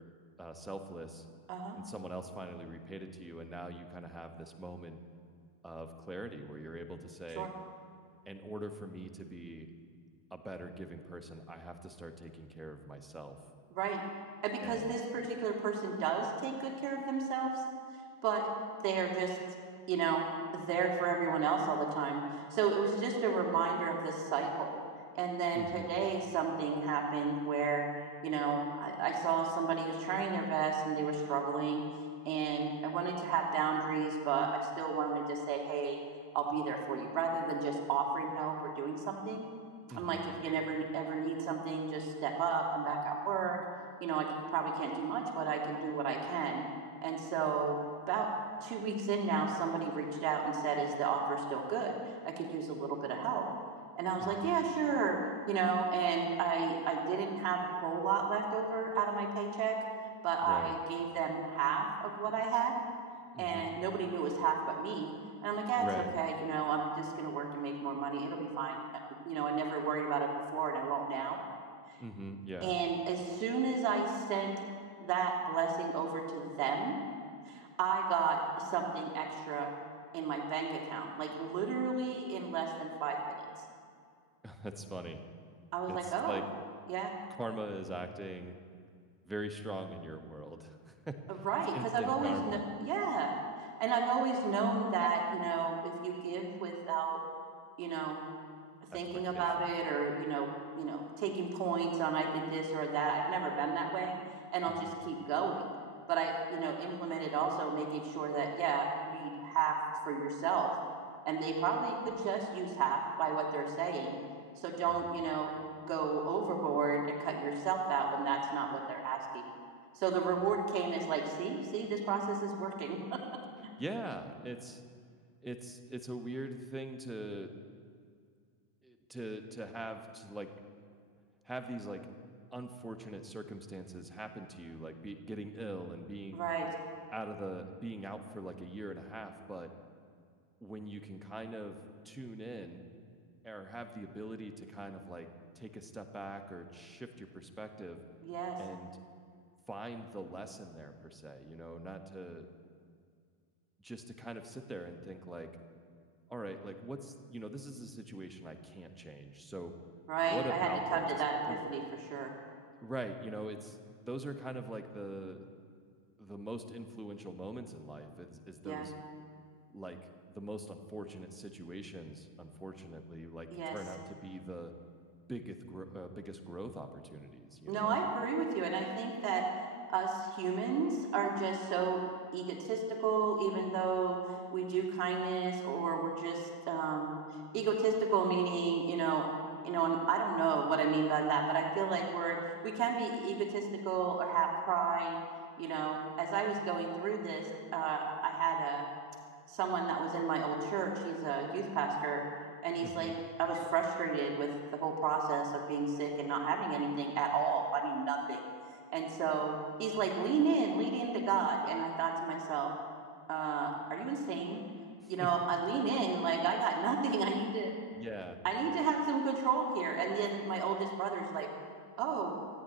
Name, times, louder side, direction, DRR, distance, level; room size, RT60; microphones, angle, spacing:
voice 1, 0.4-1.2 1.7-5.0 5.6-7.5 8.3-9.7 10.3-13.4 14.6-14.9 25.5-25.9 39.9-40.3 54.2-54.5 60.4-60.7 63.3-63.7 65.8-66.1 72.0-72.7 84.4-85.2 85.9-86.4 87.3-88.5 89.2-91.5 91.7-92.6 98.9-99.0 99.3-99.7 104.7-105.0 114.9-115.2 120.4-120.5 123.8-124.8 125.4-127.5 128.8-130.5 131.4-132.1 132.5-136.4 137.1-139.7 140.6-142.8 143.4-145.3 145.5-148.0 148.6-148.9 149.7-152.5 153.8-155.5 156.3-159.7 160.2-161.1 161.5-161.6 162.8-163.8 164.1-165.4 166.2-168.9 169.7-170.0 170.3-174.7 175.3-178.0 202.8-203.2 215.0-215.3 218.0-218.4, right 1 dB, 5° right, 6 dB, 1.4 m, -43 dB
voice 2, 13.7-14.0 14.4-17.6 18.2-18.5 18.8-19.3 19.9-20.2 20.5-24.8 25.1-27.9 28.2-31.8 32.2-36.0 36.3-39.4 39.9-43.6 44.0-46.6 47.0-47.8 48.1-48.3 48.6-53.5 54.0-55.2 55.5-59.8 60.2-62.8 63.4-65.1 65.4-65.9 66.1-71.4 71.9-72.0 72.6-74.6 75.0-77.0 77.5-79.7 80.1-83.4 85.7-86.4 86.9-87.1 91.3-93.3 93.6-97.2 97.8-98.2 98.9-100.5 100.8-104.2 104.5-105.7 106.1-109.8 110.0-110.7 111.2-114.2 114.6-115.5 115.9-119.5 120.0-123.7 136.3-136.7 148.2-148.6 160.1-161.8 162.1-162.3 168.6-168.9 173.5-173.8 177.7-179.5 179.9-182.0 182.3-184.2 184.5-187.1 187.5-189.3 189.6-195.2 195.6-198.9 199.5-202.3 202.6-203.1 203.4-208.5 208.9-209.5 209.8-212.7 213.3-214.6 215.1-217.7 218.4-221.5 222.0-222.3, right 6 dB, 45° right, 0 dB, 2.9 m, -33 dB
25.0 x 17.0 x 3.1 m, 2.1 s
figure-of-eight pair, 90°, 0 cm